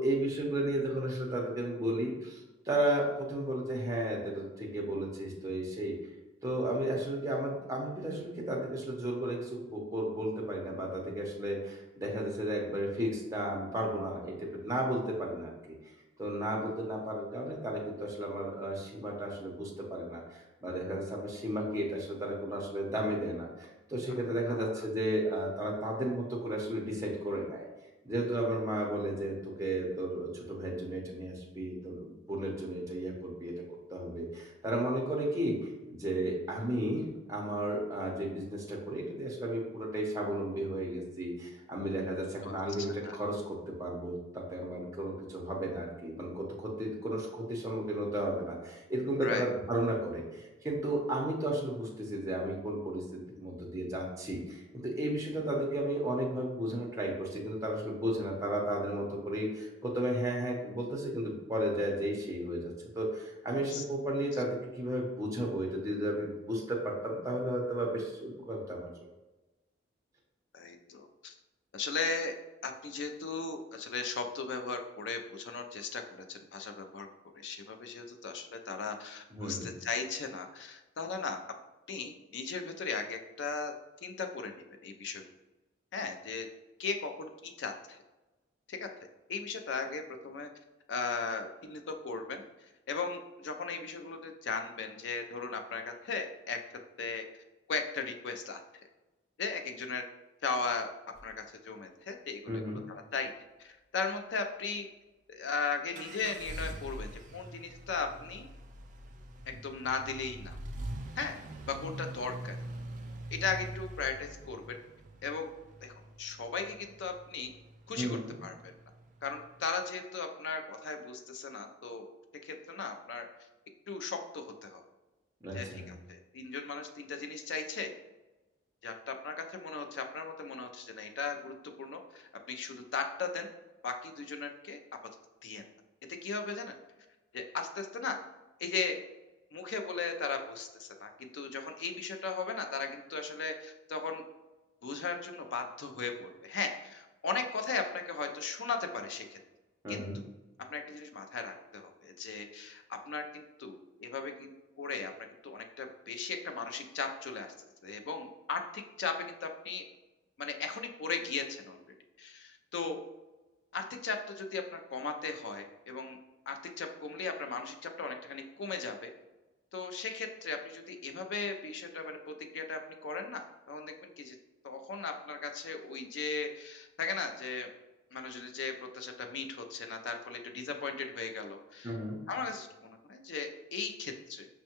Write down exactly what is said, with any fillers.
এই বিষয়গুলো নিয়ে যখন আসলে তাদেরকে আমি বলি, তারা প্রথম এ বলে যে, "হ্যাঁ, এটা ঠিকই বলেছিস" তো এই সেই। তো আমি আসলে কি আমার আমি কিন্তু আসলে কি তাদেরকে আসলে জোর করে কিছু ব ব বলতে পারি না বা তাদেরকে আসলে দেখা যাচ্ছে যে একবারে ফিক্সড না আমি পারব না। এই টাইপের না বলতে পারি না আরকি। তো না বলতে না পারার কারণে তারা কিন্তু আসলে আমার আ সীমাটা আসলে বুঝতে পারে না। বা দেখা যাচ্ছে আমার সীমা কি এটা আসলে তারা কোনো আসলে দামই দেয় না। তো সেক্ষেত্রে দেখা যাচ্ছে যে আ তারা তাদের মতো করে আসলে ডিসাইড করে নেয়। যেহেতু আমার মা বলে যে, "তোকে তোর ছোট ভাইয়ের জন্য এটা নিয়ে আসবি, তোর বোনের জন্য এটা ইয়া করবি, এটা করতে হবে।" তারা মনে করে কি যে আমি আমার আ যে বিজনেসটা করি এটা দিয়ে আসলে আমি পুরোটাই স্বাবলম্বী হয়ে গেছি। আমি দেখা যাচ্ছে এখন আচ্ছা। আনলিমিটেড খরচ করতে পারবো। তাতে আমার কোনো কিছু হবে না আরকি। মানে কত ক্ষতি কোনো ক্ষতির সম্মুখীন হতে হবে না। এরকমটা তারা রাইট। ধারণা করে। কিন্তু আমি তো আসলে বুঝতেছি যে আমি কোন পরিস্থিতির মধ্য দিয়ে যাচ্ছি। কিন্তু এই বিষয়টা তাদেরকে আমি অনেকভাবে বোঝানোর ট্রাই করছি। কিন্তু তারা আসলে বোঝে না। তারা তাদের মতো করেই প্রথম এ হ্যাঁ, হ্যাঁ বলতেছে কিন্তু পরে যায় যেই সেই হয়ে যাচ্ছে। তো আমি আসলে প্রপারলি তাদেরকে কিভাবে বুঝাবো এটা যদি আমি বুঝতে পারতাম তাহলে হয়তোবা বেশ উপকার হতো আমার জন্য। তাই তো। আসলে আপনি যেহেতু আসলে শব্দ ব্যবহার করে বোঝানোর চেষ্টা করেছেন, ভাষা ব্যবহার করে, সেভাবে যেহেতু তো আসলে তারা হুম, বুঝতে চাইছে না, তাহলে না আপনি নিজের ভেতরে আগে একটা চিন্তা করে নিবেন এই বিষয়গুলো। হ্যাঁ? যে কে কখন কি চাচ্ছে। ঠিক আছে? এই বিষয়টা আগে প্রথম এ আ চিহ্নিত করবেন এবং যখন এই বিষয়গুলোতে জানবেন যে ধরুন আপনার কাছে একসাথে কয়েকটা রিকোয়েস্ট আছে। যে একেকজনের চাওয়া আপনার কাছে জমেছে যে এগুলো, হুম, হুম। এগুলো তারা চাইছে। তার মধ্যে আপনি আ আগে নিজে নির্ণয় করবেন যে কোন জিনিসটা আপনি একদম না দিলেই না। হ্যাঁ? বা কোনটা দরকারি। এটা আগে একটু prioritize করবেন এবং দেখুন সবাইকে কিন্তু আপনি খুশি হুম, করতে পারবেন না। কারণ তারা যেহেতু আপনার কথায় বুঝতেছে না, তো সেক্ষেত্রে না আপনার একটু শক্ত হতে হবে। যে আচ্ছা। ঠিক আছে, তিন জন মানুষ তিন টা জিনিস চাইছে। যারটা আপনার কাছে মনে হচ্ছে, আপনার মতে মনে হচ্ছে যে না এটা গুরুত্বপূর্ণ। আপনি শুধু তারটা দেন, বাকি দুই জনেরকে আপাতত দিয়েন না। এতে কি হবে জানেন? যে আস্তে, আস্তে না এই যে মুখে বলে তারা বুঝতেছে না। কিন্তু যখন এই বিষয়টা হবে না তারা কিন্তু আসলে তখন বোঝার জন্য বাধ্য হয়ে পড়বে। হ্যাঁ, অনেক কথাই আপনাকে হয়তো শোনাতে পারে সেক্ষেত্রে। হুম, হুম। কিন্তু আপনার একটা জিনিস মাথায় রাখতে হবে যে আপনার কিন্তু এভাবে কিন করে আপনার কিন্তু অনেকটা বেশি একটা মানসিক চাপ চলে আসতেছে এবং আর্থিক চাপে কিন্তু আপনি মানে এখনই পড়ে গিয়েছেন অলরেডি। তো আর্থিক চাপটা যদি আপনার কমাতে হয় এবং আর্থিক চাপ কমলেই আপনার মানসিক চাপটা অনেকটাখানি কমে যাবে। তো সেক্ষেত্রে আপনি যদি এভাবে বিষয়টা মানে প্রতিক্রিয়াটা আপনি করেন না, তখন দেখবেন কি যে তখন আপনার কাছে ওই যে থাকে না যে মানুষজনের যে প্রত্যাশাটা মিট হচ্ছে না, তার ফলে একটু ডিসঅ্যাপয়েন্টেড হয়ে গেল। হুম, হুম। আমার কাছে যেটা মনে হয় যে এই ক্ষেত্রে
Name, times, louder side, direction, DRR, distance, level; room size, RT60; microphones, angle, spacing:
voice 1, 0.0-5.9 6.4-15.8 16.2-27.6 28.0-33.6 33.9-68.9 79.3-79.6 102.5-102.8 118.0-118.4 125.4-125.9 149.8-150.2 181.8-182.2, right 1 dB, 15° right, -3 dB, 0.7 m, -34 dB
voice 2, 24.5-24.9 42.4-42.6 43.0-43.2 49.2-49.5 63.7-63.8 70.5-71.4 71.7-72.3 72.6-76.0 76.3-77.1 77.3-81.4 81.9-83.7 84.0-84.5 84.8-85.2 85.9-86.5 86.8-88.0 88.7-88.9 89.3-90.5 90.9-96.6 97.0-97.2 97.7-98.6 99.4-100.1 100.4-100.9 101.2-103.3 103.6-104.9 105.3-108.5 109.5-110.6 111.2-111.3 111.7-112.6 113.3-114.6 115.2-115.5 115.8-117.5 117.9-118.7 119.2-122.1 122.4-123.3 123.9-124.8 125.5-127.9 128.8-133.5 133.8-134.8 135.4-135.6 136.2-136.7 137.3-138.2 138.6-139.0 139.5-144.2 144.8-149.4 149.9-150.2 150.7-155.1 155.4-157.5 157.8-159.8 160.4-161.8 162.2-163.0 163.7-166.2 166.5-169.1 169.7-174.4 174.6-177.7 178.1-182.0 182.3-184.5, left 4 dB, 65° left, 6 dB, 0.4 m, -37 dB
sound 1, 101.2-101.3 106.0-119.7, right 1 dB, 40° right, 0.3 m, -45 dB
5.4 x 2.2 x 2.9 m, 1.1 s
head